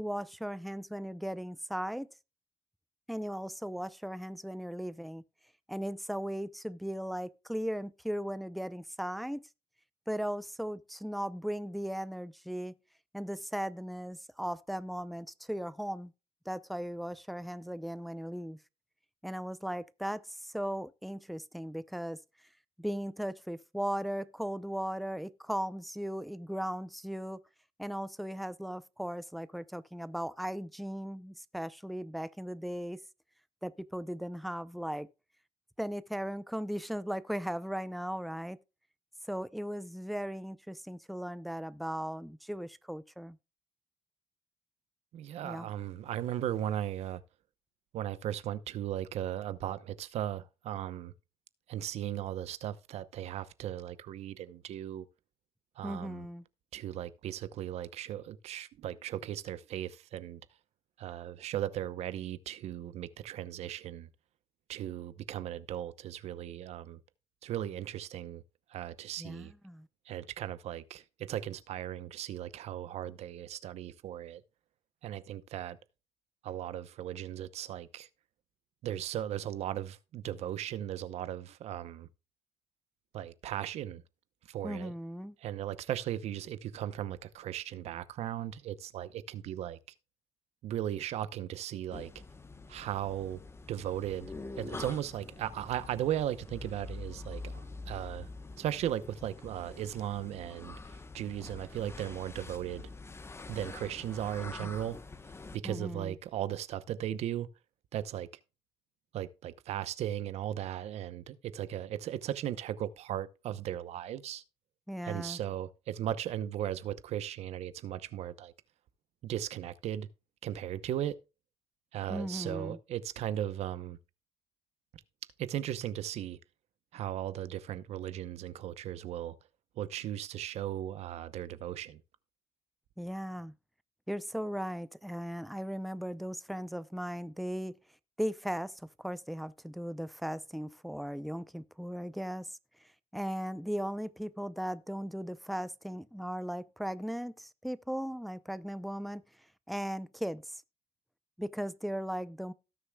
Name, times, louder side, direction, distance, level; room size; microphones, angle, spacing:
voice 1, 0.0-2.1 3.1-5.2 5.7-9.4 10.1-12.7 13.1-16.1 16.5-18.6 19.2-22.2 22.8-27.4 27.8-33.0 33.6-35.1 35.8-38.6 39.3-43.4 45.4-45.7 55.8-56.4 69.2-69.9 84.6-85.3 105.6-106.1 114.9-115.4 122.1-122.8 133.0-133.5 134.1-137.8 138.2-149.2 149.7-150.6 151.4-152.5, equal, ahead, 0.5 m, -37 dB
voice 2, 45.1-47.2 47.9-51.1 51.7-55.0 55.8-56.3 56.7-60.4 61.0-64.1 64.7-67.0 67.4-68.4 68.7-69.5 70.1-74.4 75.0-75.8 76.4-78.1 78.8-82.1 83.1-84.0 84.5-84.9 85.4-89.8 90.6-92.1 92.7-93.4 93.7-98.3 98.6-102.8 103.5-105.0 105.5-107.5 107.9-108.3 109.1-114.4 115.0-118.5 119.2-120.1 120.4-121.2 121.9-124.0 125.4-126.4 126.9-129.4 129.8-132.0, right 11 dB, 80° right, 0.8 m, -37 dB
sound 1, 91.9-105.6, left 3 dB, 25° left, 1.0 m, -45 dB
18.0 x 6.7 x 2.3 m
cardioid pair, 95°, 11 cm